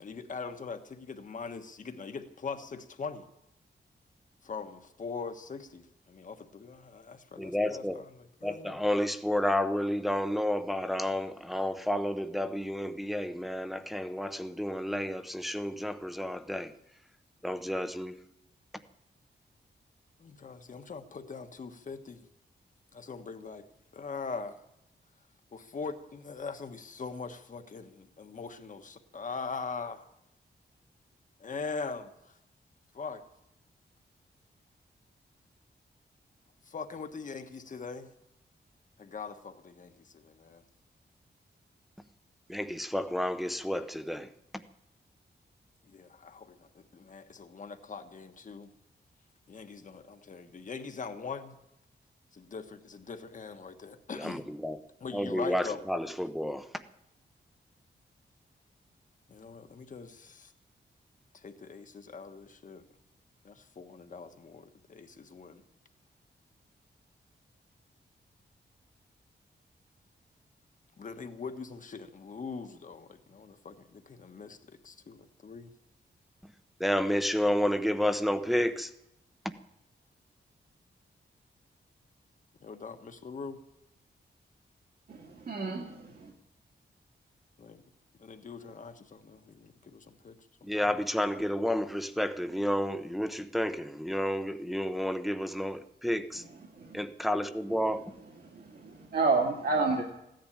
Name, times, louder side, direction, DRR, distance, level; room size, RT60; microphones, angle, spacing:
voice 1, 0.0-3.2 4.4-8.8 20.2-22.2 22.9-23.7 23.9-24.6 25.5-30.1 31.4-32.3 32.9-33.2 36.7-38.1 39.0-40.6 45.9-48.7 49.5-51.5 52.3-54.4 55.0-55.8 59.3-60.5 61.3-62.9 63.4-65.6 71.0-75.7 82.6-83.6 87.6-87.8 88.2-90.7, left 4 dB, 45° left, 8 dB, 1.3 m, -42 dB
voice 2, 7.4-8.0 8.4-16.7 17.4-18.1 42.5-44.3 54.2-54.8 55.1-56.7 76.8-78.9 90.6-96.4 96.9-98.0, equal, ahead, 9 dB, 0.7 m, -31 dB
voice 3, 85.1-86.3 96.8-97.0 98.4-100.0, right 3 dB, 60° right, 0 dB, 2.0 m, -30 dB
16.0 x 10.5 x 8.6 m, 0.84 s
wide cardioid pair, 160°, 18 cm